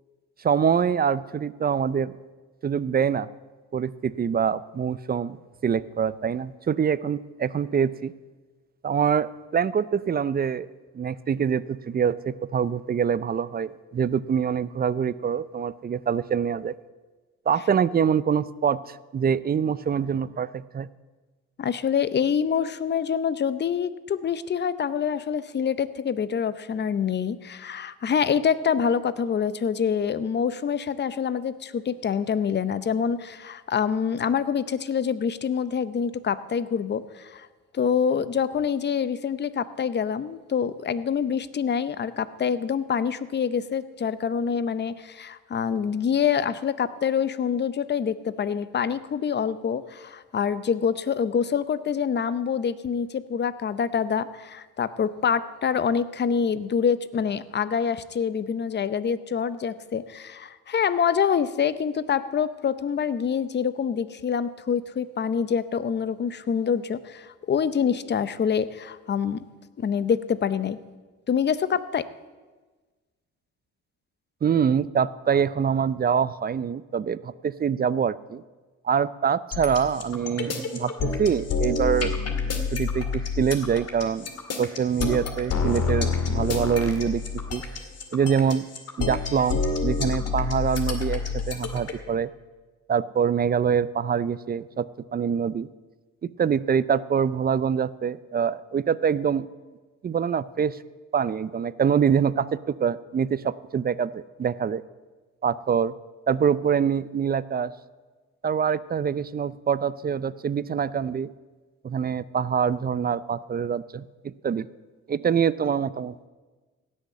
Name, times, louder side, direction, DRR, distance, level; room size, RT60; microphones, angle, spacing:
voice 1, 0.4-2.1 2.6-3.3 3.7-5.4 5.6-8.1 8.8-10.7 10.9-16.7 17.5-20.9 74.4-78.4 78.8-82.1 82.7-84.3 84.6-87.2 87.5-87.6 88.1-88.7 89.0-91.2 91.5-92.3 92.9-94.9 95.1-95.7 96.2-99.5 100.0-100.8 101.1-104.8 105.4-105.9 106.3-107.7 108.4-111.3 111.8-114.7 115.1-116.3, right 7 dB, 30° right, 17 dB, 0.4 m, -25 dB
voice 2, 21.6-37.5 37.7-69.4 69.8-70.8 71.3-72.1, left 7 dB, 35° left, 15 dB, 0.7 m, -26 dB
sound 1, 79.5-91.9, left 4 dB, 55° left, 2.2 m, -27 dB
16.5 x 6.5 x 8.4 m, 1.3 s
cardioid pair, 90°, 30 cm